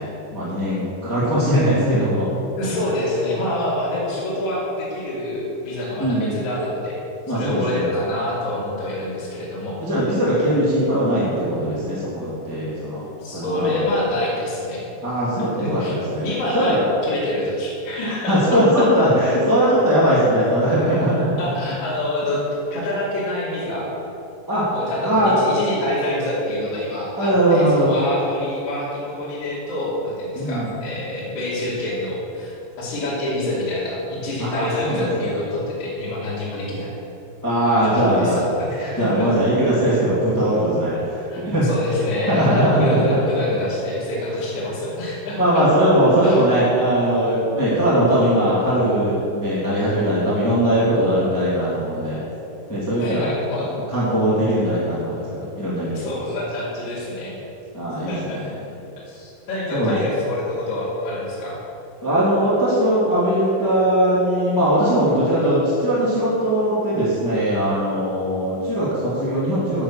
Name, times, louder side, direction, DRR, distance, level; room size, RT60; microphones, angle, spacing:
voice 1, 0.0-2.3 2.6-2.8 6.0-6.4 7.3-7.9 9.8-13.9 15.0-16.3 16.5-16.8 18.3-21.3 24.5-24.6 25.0-25.4 27.2-27.9 30.3-30.7 34.4-35.2 37.4-38.4 39.0-41.7 42.2-42.8 43.1-43.2 45.3-52.2 52.7-53.3 53.9-56.0 57.7-58.1 59.7-60.0 62.0-69.8, right 1 dB, 10° left, -9 dB, 1.2 m, -20 dB
voice 2, 2.6-7.0 7.3-9.8 13.2-14.8 15.4-15.9 16.2-16.8 17.1-18.4 21.4-22.4 22.7-23.9 24.7-36.9 37.8-38.4 38.7-39.3 40.9-41.0 41.3-45.6 46.2-46.4 53.0-53.7 55.9-57.3 58.1-58.4 59.1-61.6, left 1 dB, 45° left, -7 dB, 3.6 m, -26 dB
9.3 x 7.7 x 7.4 m, 2.8 s
omnidirectional pair, 5.4 m